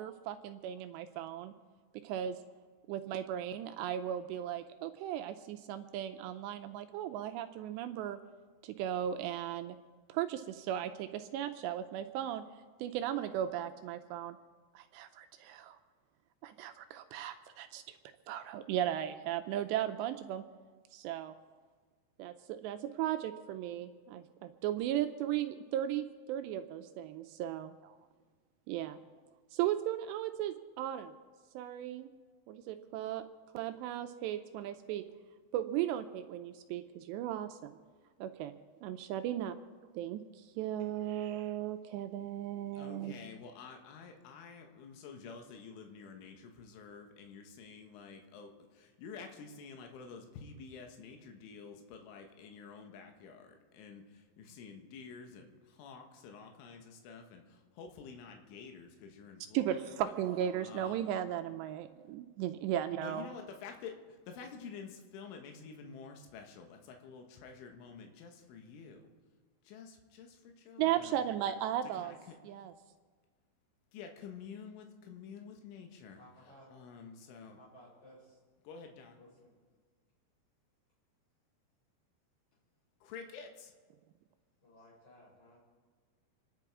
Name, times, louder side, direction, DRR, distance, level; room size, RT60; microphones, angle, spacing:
voice 1, 0.0-1.5 2.0-2.4 2.9-8.2 8.6-9.8 10.1-12.4 12.8-14.4 14.8-15.8 16.4-18.0 18.3-20.4 20.9-21.3 22.2-28.0 28.7-29.0 29.5-31.1 31.5-32.1 32.5-33.3 33.5-35.0 35.5-37.7 38.2-38.5 38.8-39.6 39.9-43.1 59.5-63.3 70.8-72.2 72.5-72.7, right 11 dB, 80° right, 8 dB, 2.6 m, -36 dB
voice 2, 42.8-60.1 60.6-61.1 63.0-69.1 69.6-71.3 71.8-72.4 73.9-76.2 76.7-77.6 78.7-79.2 83.0-83.7, left 5 dB, 85° left, 3 dB, 3.9 m, -49 dB
voice 3, 76.2-76.8 77.6-78.4 79.2-79.5 84.6-85.6, equal, 40° left, -6 dB, 7.7 m, -58 dB
27.0 x 11.0 x 4.8 m, 1.5 s
omnidirectional pair, 5.4 m